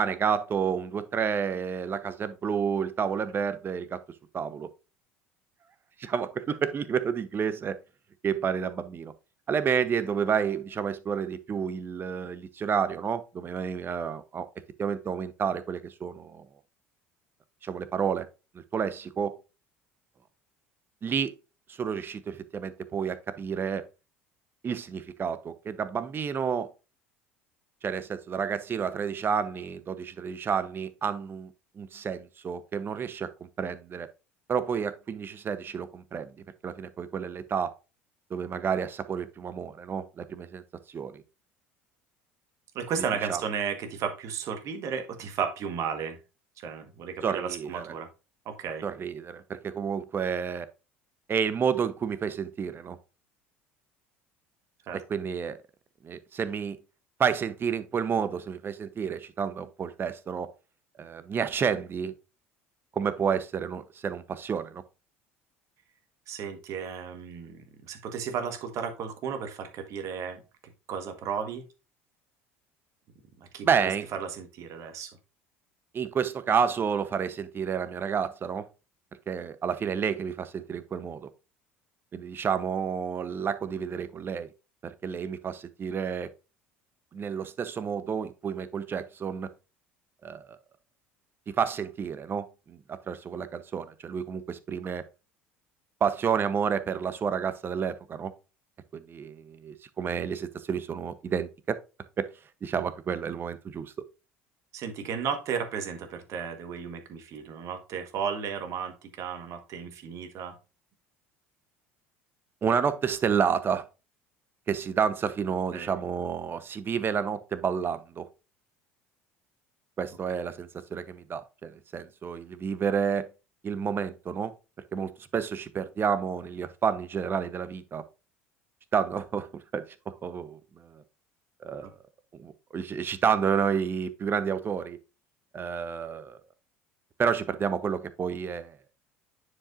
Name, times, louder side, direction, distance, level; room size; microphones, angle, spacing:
voice 1, 0.0-4.0 4.3-4.7 6.0-7.8 8.2-9.1 9.5-14.5 14.8-16.5 17.6-18.3 18.5-19.4 21.0-21.3 21.7-23.8 24.6-26.7 27.8-34.1 34.5-36.3 36.6-37.7 38.3-40.6 40.9-41.2 43.3-43.4 47.2-47.9 48.8-50.7 51.3-53.0 54.9-55.6 56.0-56.8 57.2-60.5 61.0-62.1 62.9-64.8 73.6-74.1 75.9-78.7 79.3-81.3 82.1-84.5 84.8-86.3 87.1-89.5 90.2-90.6 91.5-95.0 96.0-98.3 98.9-101.8 102.2-102.3 102.6-104.0 112.6-113.8 114.7-118.3 120.0-123.3 123.6-124.5 124.9-128.0 128.9-131.0 131.6-131.9 132.4-135.0 135.5-136.4 137.2-138.8, right 7 dB, 35° right, 0.8 m, -30 dB
voice 2, 42.7-46.2 46.6-48.1 48.4-48.8 54.9-55.0 66.3-70.4 70.9-71.6 73.4-73.7 74.1-75.2 104.7-110.5 115.7-115.9 131.8-131.9, right 7 dB, 50° right, 1.4 m, -34 dB
9.7 x 4.9 x 2.5 m
hypercardioid pair, 65°, 6 cm